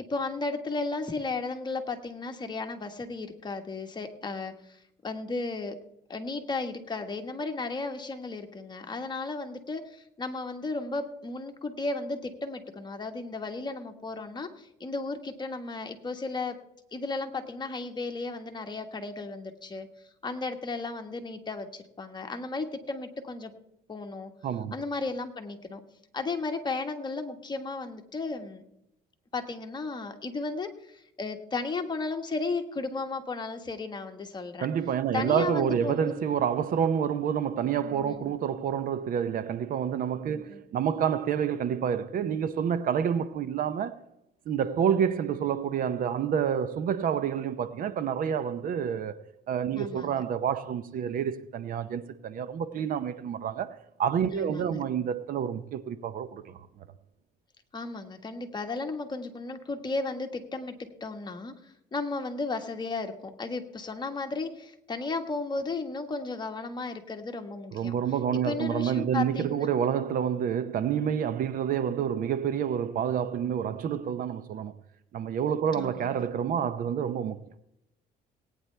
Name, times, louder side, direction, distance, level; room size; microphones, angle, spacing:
voice 1, 0.0-5.8 6.1-16.6 16.9-19.9 20.2-23.5 23.9-24.3 24.7-25.8 26.1-28.6 29.3-34.7 35.1-36.1 37.8-38.3 40.3-40.6 49.8-50.2 54.3-54.8 57.7-67.9 68.4-69.7 75.7-76.3, left 3 dB, 25° left, 1.6 m, -34 dB
voice 2, 24.4-24.7 34.6-44.0 44.5-49.2 49.5-56.7 67.7-74.7 75.1-77.4, right 8 dB, 55° right, 0.8 m, -28 dB
19.0 x 9.5 x 3.4 m
cardioid pair, 110°, 17 cm